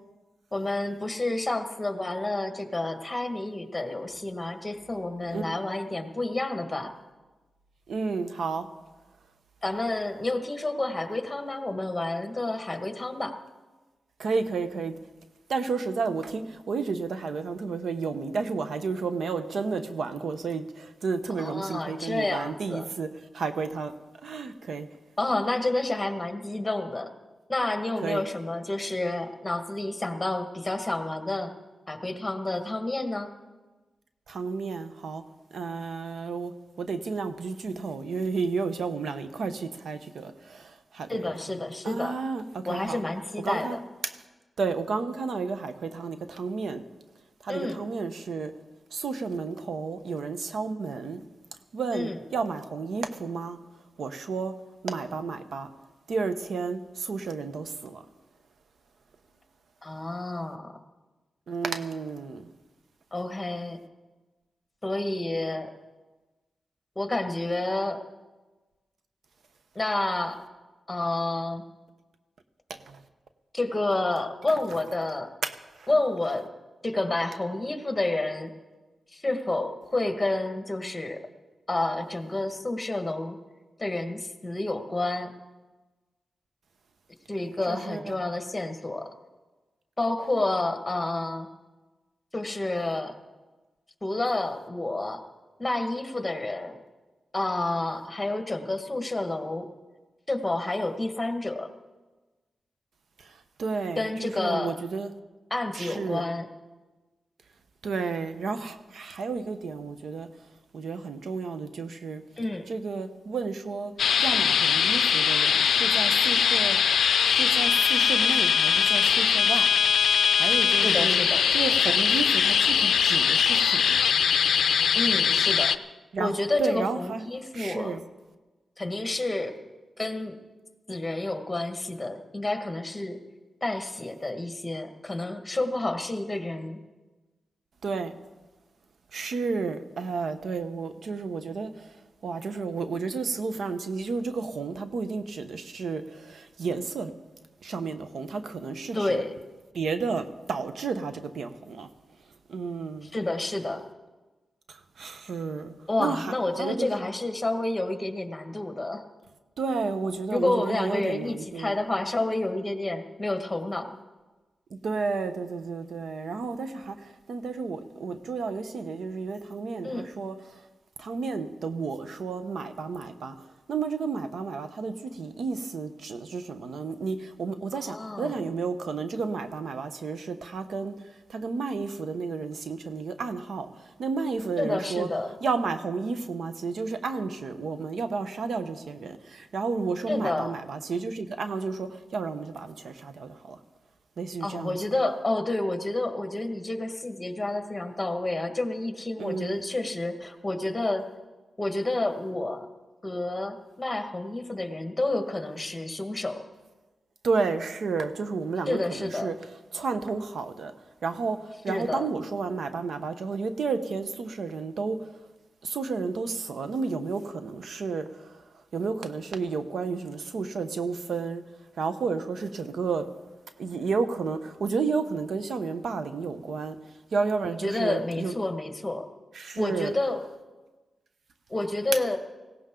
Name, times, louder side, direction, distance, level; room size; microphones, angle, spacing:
voice 1, 0.5-6.9 9.6-13.4 21.4-22.9 25.2-27.1 27.5-31.5 31.9-33.3 41.1-42.2 42.7-43.8 47.5-47.8 51.9-52.2 59.8-60.7 63.1-63.8 64.8-65.7 67.0-68.0 69.8-70.4 70.9-71.7 73.5-75.3 75.9-76.5 76.8-78.5 79.1-81.2 81.7-83.4 83.8-85.3 87.3-89.1 90.0-91.5 92.3-93.1 94.0-95.2 95.6-96.7 97.3-99.7 100.3-101.7 104.0-104.8 105.5-106.5 112.4-112.7 120.8-121.4 124.9-125.8 126.2-128.0 128.8-129.5 130.0-130.4 130.9-133.2 133.6-136.8 148.9-149.3 153.0-153.8 155.9-159.0 160.3-164.0 169.8-170.1 177.7-178.4 184.6-185.3 190.1-190.6 194.4-201.1 201.6-202.7 203.0-206.4 208.7-209.3 211.7-212.1 227.6-229.1 229.6-230.2 231.5-232.2, left 2 dB, 20° left, 1.7 m, -29 dB
voice 2, 7.9-8.7 14.2-15.0 15.5-23.1 23.3-23.9 24.2-24.9 28.0-28.2 34.3-35.2 35.5-36.5 36.8-41.3 41.8-43.0 43.4-43.8 44.0-44.1 44.6-46.8 47.4-48.5 48.9-51.2 51.7-53.6 54.0-54.5 54.8-55.7 56.1-58.0 61.5-62.5 72.7-73.0 75.4-75.5 75.8-75.9 87.7-88.1 103.2-103.3 103.6-105.1 105.7-106.2 107.8-110.3 110.7-112.2 112.7-113.9 114.2-116.8 117.2-119.7 120.1-121.2 121.5-124.1 126.1-127.2 127.5-128.0 137.8-138.1 139.1-142.0 142.2-147.1 147.6-149.2 149.7-151.9 152.5-153.1 154.7-155.7 156.0-156.9 159.6-161.7 164.7-170.4 171.0-173.4 173.7-180.9 181.3-185.1 185.4-193.6 194.2-194.8 199.2-199.6 207.2-209.3 209.7-210.7 211.0-215.0 215.6-218.4 218.7-221.4 221.8-223.1 223.6-226.8 227.1-228.4 229.3-229.9, right 4 dB, 85° right, 0.9 m, -32 dB
sound 1, 114.0-125.8, left 7 dB, 90° left, 0.4 m, -22 dB
19.0 x 16.5 x 3.8 m
cardioid pair, 65°, 0 cm